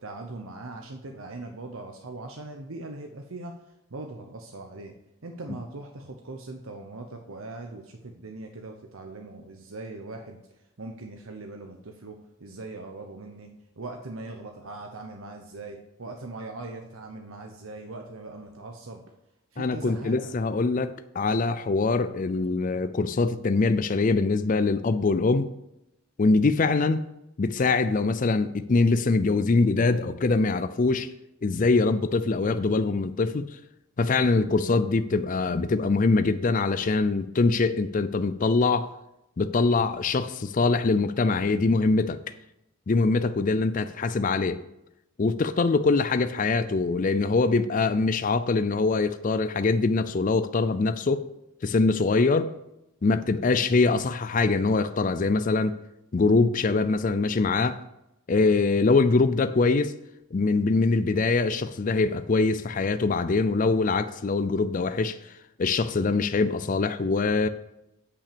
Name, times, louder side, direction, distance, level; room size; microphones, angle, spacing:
voice 1, 0.0-3.5 3.9-4.9 5.2-19.0 19.5-20.3, right 2 dB, 90° right, 0.9 m, -40 dB
voice 2, 19.6-25.5 26.2-27.0 27.4-31.1 31.4-33.5 34.0-38.9 39.4-42.2 42.9-44.6 45.2-51.2 51.6-52.5 53.0-55.8 56.1-57.8 58.3-59.9 60.3-65.2 65.6-67.5, left 3 dB, 40° left, 0.4 m, -23 dB
8.5 x 5.8 x 6.8 m
head